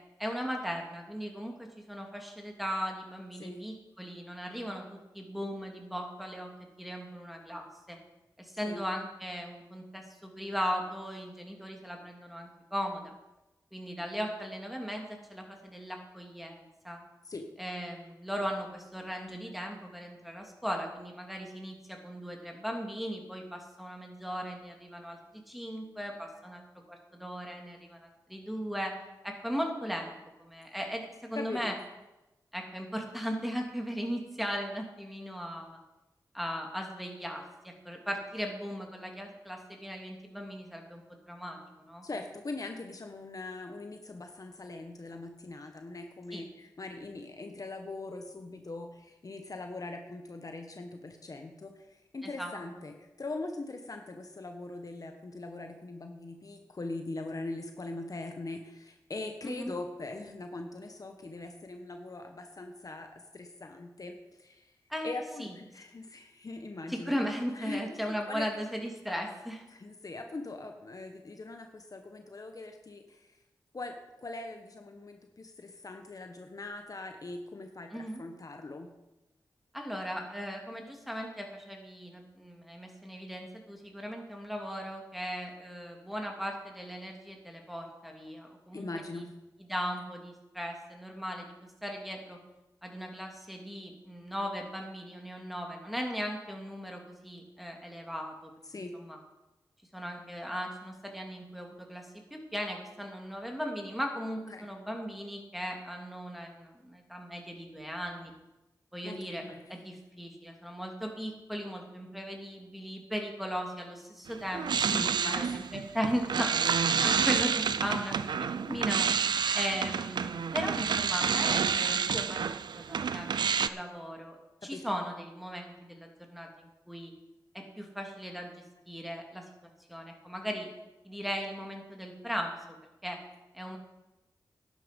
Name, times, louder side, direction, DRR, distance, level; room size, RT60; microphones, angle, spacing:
voice 1, 0.2-6.5 6.8-8.0 8.4-13.1 13.7-17.0 17.6-25.2 25.5-26.6 26.9-28.9 29.2-30.1 30.4-31.7 32.5-35.8 36.3-42.1 46.3-46.4 52.2-52.5 59.4-59.7 64.9-65.5 66.9-69.6 77.9-78.2 79.7-89.2 89.6-92.4 92.8-98.5 98.9-99.2 99.9-108.3 108.9-109.4 109.7-119.1 119.5-122.5 122.9-127.1 127.5-128.5 128.9-129.4 129.9-130.7 131.0-132.8 133.0-133.2 133.5-133.8, equal, ahead, 1 dB, 2.8 m, -37 dB
voice 2, 31.3-31.7 42.0-64.7 65.0-67.1 67.5-68.5 69.7-73.3 73.7-78.9 88.7-89.3 98.7-98.9 104.5-104.6 109.0-109.6 114.8-115.6 124.6-124.9, left 2 dB, 55° left, 5 dB, 1.2 m, -41 dB
sound 1, 114.3-123.7, right 6 dB, 80° right, 0.4 m, -29 dB
11.5 x 10.0 x 5.4 m, 1.0 s
cardioid pair, 55°, 7 cm